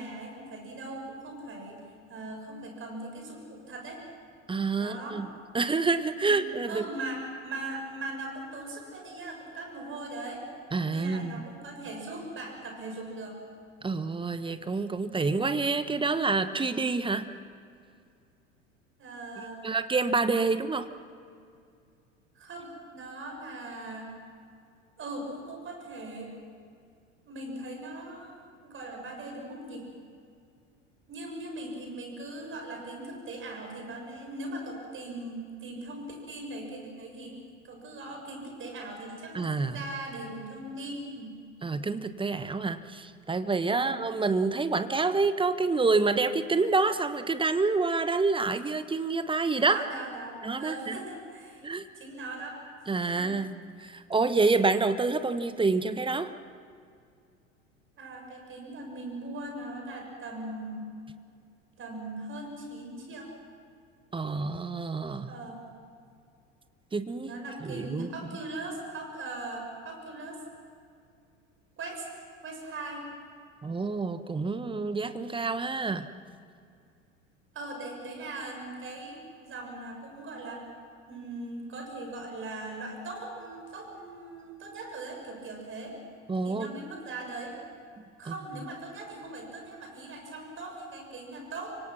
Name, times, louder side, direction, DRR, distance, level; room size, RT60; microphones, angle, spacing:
voice 1, 0.0-1.8 2.1-4.0 4.8-5.2 6.2-10.5 10.9-13.4 19.0-19.6 22.4-24.1 25.0-26.3 27.3-28.4 28.6-29.9 31.1-37.4 37.6-41.3 43.8-44.0 49.7-51.7 51.9-52.6 53.1-53.2 58.0-61.0 61.8-63.3 65.3-65.6 67.2-70.4 71.8-72.0 72.4-73.0 77.5-80.6 81.1-86.0 86.4-87.6 88.2-91.8, right 2 dB, 30° right, 2 dB, 7.0 m, -40 dB
voice 2, 4.5-5.3 5.5-6.8 10.7-11.4 13.8-17.3 19.6-20.9 39.3-39.9 41.6-49.8 50.4-51.0 51.6-51.8 52.9-53.5 53.8-56.3 64.1-65.3 66.9-67.3 67.6-68.1 73.6-76.1 86.3-86.7 88.2-88.3, right 3 dB, 15° right, 11 dB, 1.2 m, -27 dB
29.5 x 25.5 x 6.1 m, 2.3 s
figure-of-eight pair, 80°, 39 cm